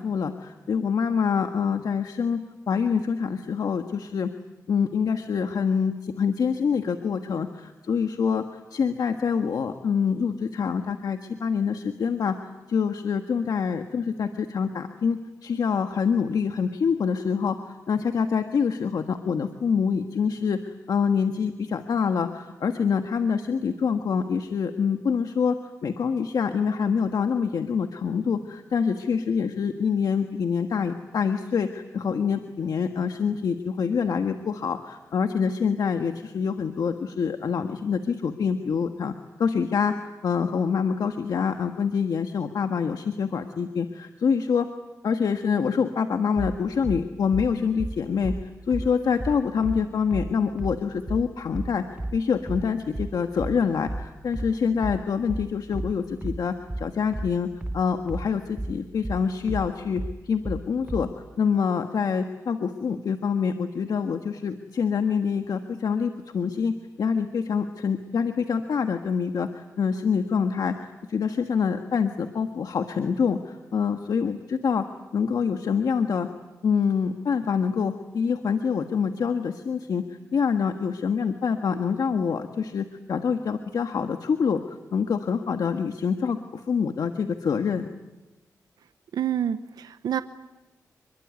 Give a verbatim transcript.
后了。所以我妈妈，呃，在生怀孕生产的时候，就是，嗯，应该是很艰很艰辛的一个过程。所以说现在在我，嗯，入职场大概七八年的时间吧，就是正在正是在职场打拼，需要很努力、很拼搏的时候。那恰恰在这个时候呢，我的父母已经是，呃，年纪比较大了，而且呢，他们的身体状况也是，嗯，不能说每况愈下，因为还没有到那么严重的程度，但是确实也是一年比一年大一大一岁，然后一年比一年，呃，身体就会越来越不好。而且呢，现在也其实有很多就是，呃，老年性的基础病，比如啊高血压，呃，和我妈妈高血压，啊关节炎，像我爸爸有心血管疾病。所以说而且是我是我爸爸妈妈的独生女，我没有兄弟姐妹，所以说在照顾他们这方面，那么我就是责无旁贷，必须要承担起这个责任来。但是现在的问题就是我有自己的小家庭，呃，我还有自己非常需要去拼搏的工作。那么在照顾父母这方面，我觉得我就是现在面临一个非常力不从心、压力非常沉、压力非常大的这么一个嗯心理状态，我觉得身上的担子包袱好沉重，呃，所以我不知道能够有什么样的嗯办法能够第一缓解我这么焦虑的心情，第二呢有什么样的办法能让我就是找到一条比较好的出路，能够很好的履行照顾父母的这个责任。嗯，那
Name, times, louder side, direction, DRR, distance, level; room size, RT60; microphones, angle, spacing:
voice 1, 0.0-4.3 4.7-8.4 8.7-25.6 25.8-39.9 40.2-44.7 45.0-51.8 52.1-61.1 61.4-74.9 75.1-76.3 76.6-80.0 80.3-87.9, left 6 dB, 75° left, 7 dB, 1.6 m, -26 dB
sound 1, 46.4-61.1, right 1 dB, 15° right, 1.3 m, -33 dB
voice 2, 89.1-90.2, right 10 dB, 90° right, 11 dB, 0.9 m, -27 dB
28.0 x 22.5 x 9.4 m, 1.0 s
cardioid pair, 75°, 7 cm